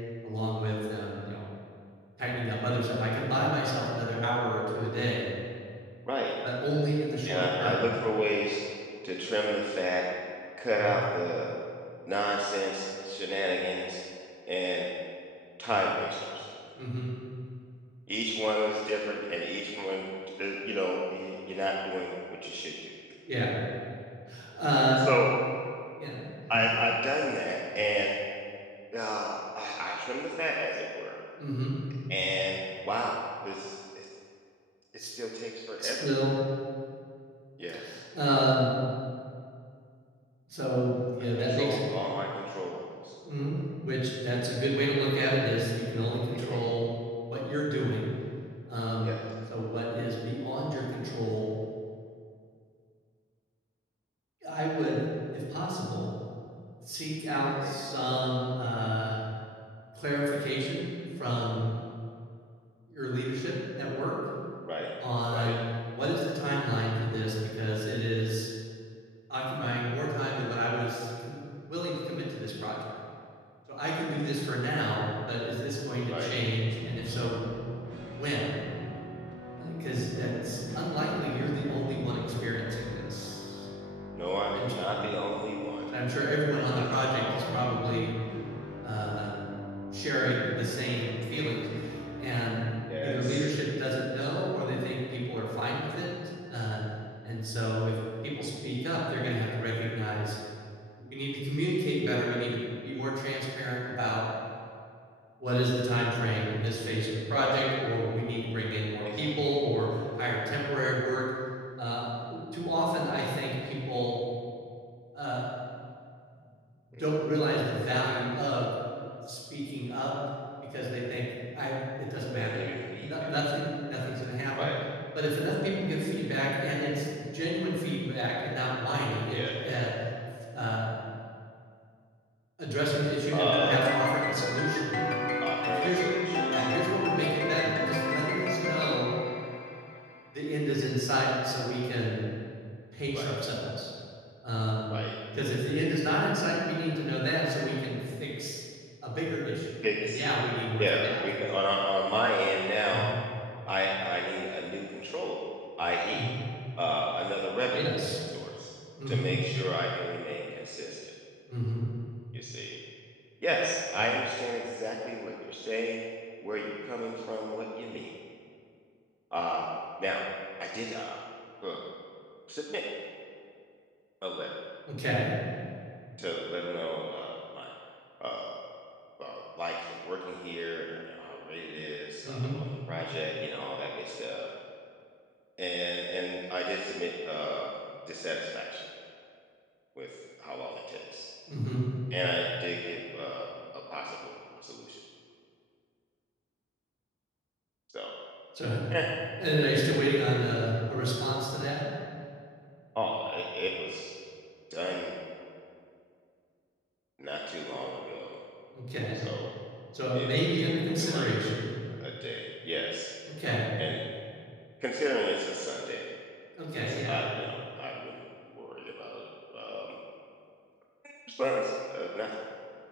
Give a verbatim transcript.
along with, um, you know, tightening up other stuff. I can buy myself another hour or two a day, but only in the short Yeah, I look term. for ways to trim the fat, cut out Mhm. the nonsense, shenanigans, and time wasters. Each one is different, and each one, uh, you know, y- you're not doing what you should do. Yeah. Uh, So yeah. I, I've done that, and uh, I, I trim the fat, as it were. Mhm. And wow, it's, it's it still takes forever. Still, Yes, um, so, I yeah, that makes control it all my controllables. mhm, which that's a good way to look at it is you can only Hmm. control what you're doing. Um, Yes. so what is beyond your control, I would, if possible, seek out Hmm. some, uh, clarification from your leadership at work Right. Right. on what is the timeline for this because it is occupying more time than what I was com- willing to commit to this project. So I can do this for now, but is this going to Right. change? And if so, when? Because it's unlikely you're the only one experiencing this. No, I am And not the only one. I'm sure everyone on the Not at project is all. probably uh, sharing the same feelings. And either Yes. leadership doesn't know or they think people are fine with it. Uh, and so if people speak up, they're going to have to recognize we need to communicate better. We need to be more transparent about what is the time frame in this phase of the project, or we need to bring in more Ex- people or hire temporary work. Uh, Too often, I think people uh, don't realize the value of speaking up because they think I it doesn't And matter. giving No, feedback. nothing nothing's going to happen. Right. But if enough people give feedback and it's genuine feedback and not whining, it's Yes. uh, f- uh, addressing the issue and then Uh, perhaps offering a solution. Of offering here's yeah, solutions. here's what would make it better. Just letting us know the end is in sight so we can pace Right. ourselves. Um, Right. because if the end is not in sight, we need to know that so we can fix a bigger issue. And Fix. yeah, we need more Yeah. staff. We can on our- on my end now. Mhm, I I need a new controllable, i e, mhm. uh, another revenue Yes. source to Mhm, make sure I can remain consistent. mhm. You see. Yes, I understand exactly what you're saying, where you're coming from, what you mean. Uh, now, I did uh, uh, submit a letter Okay. to let them know uh, my uh, uh, like for working here, and you know how great it is uh, Mhm, on the project, you know all that good stuff. And and I did submit uh, dissatisfaction with how long it takes, mhm. and I did give uh, a possible solution. So, So eh, and are you still waiting on a a response to that? oh, it, it was done not too long ago. Okay. So So it may be under it might be consideration. a day. Yes. Okay. And considering it's a Sunday, Okay, it's yeah. I you know, I wouldn't worry about um response of nothing.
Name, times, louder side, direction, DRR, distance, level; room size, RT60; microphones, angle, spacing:
voice 1, 0.2-1.4 2.2-5.3 6.4-7.8 16.7-17.2 23.3-23.6 24.3-25.1 26.0-26.3 26.7-26.8 31.4-31.8 35.0-35.1 35.8-36.4 37.7-38.8 40.5-41.9 43.2-46.9 47.3-48.1 48.7-49.1 49.5-51.5 54.4-56.2 56.9-59.2 59.9-61.7 62.9-64.2 65.0-65.6 65.9-68.5 69.3-72.9 73.7-77.4 78.2-78.6 79.5-83.7 84.5-84.7 85.9-88.2 88.8-89.4 89.9-92.7 93.0-96.9 97.2-100.4 101.0-104.3 105.4-111.3 111.8-114.2 115.1-115.6 117.0-118.7 119.3-120.2 120.7-121.3 121.5-124.7 125.1-130.1 130.5-131.0 132.6-135.0 135.8-136.1 136.5-139.2 140.3-142.3 142.9-143.9 144.4-144.9 145.3-148.6 149.0-151.2 152.9-153.2 156.1-156.4 157.7-158.2 159.0-159.4 161.5-161.9 174.9-175.4 182.2-182.6 191.5-191.9 198.5-198.8 199.4-201.9 208.7-209.3 209.9-211.7 213.3-213.7 216.6-217.2, right 1 dB, 60° right, -5 dB, 1.8 m, -31 dB
voice 2, 7.2-8.6 9.0-10.1 10.6-11.5 12.1-14.0 14.5-14.9 15.6-16.5 18.1-20.1 20.4-22.2 22.4-22.9 25.0-25.3 26.5-28.2 28.9-31.2 32.1-34.1 35.0-36.1 37.6-38.0 41.4-43.1 46.3-46.6 49.0-49.2 57.4-57.7 64.7-64.9 65.3-65.6 76.1-76.4 84.1-86.0 86.7-86.9 87.1-87.6 92.9-93.5 107.3-107.6 109.0-109.3 117.0-117.1 122.3-123.3 124.6-124.8 129.3-129.5 133.3-133.8 135.4-136.9 143.1-143.3 144.9-145.1 149.8-150.2 150.8-153.1 153.7-156.3 156.8-157.9 158.3-158.7 159.1-161.1 162.3-162.8 163.4-166.0 166.4-168.1 169.3-169.7 170.0-170.2 170.6-171.2 171.6-171.8 172.5-172.9 174.2-174.6 176.2-177.7 178.2-178.5 179.2-184.5 185.6-187.7 188.1-188.8 190.0-190.1 190.4-191.3 192.1-193.5 193.9-195.0 197.9-198.1 198.9-199.1 202.9-204.1 204.7-205.2 207.2-208.4 209.2-209.5 210.1-211.5 212.0-213.1 213.8-214.0 214.8-216.1 217.1-218.2 218.5-219.3 219.5-220.0 221.0-222.3, equal, 10° right, -2 dB, 0.5 m, -33 dB
sound 1, 76.8-93.4, equal, 85° right, 1.0 m, -41 dB
sound 2, 133.5-140.2, left 2 dB, 45° left, 0.6 m, -32 dB
6.2 x 5.6 x 5.3 m, 2.2 s
head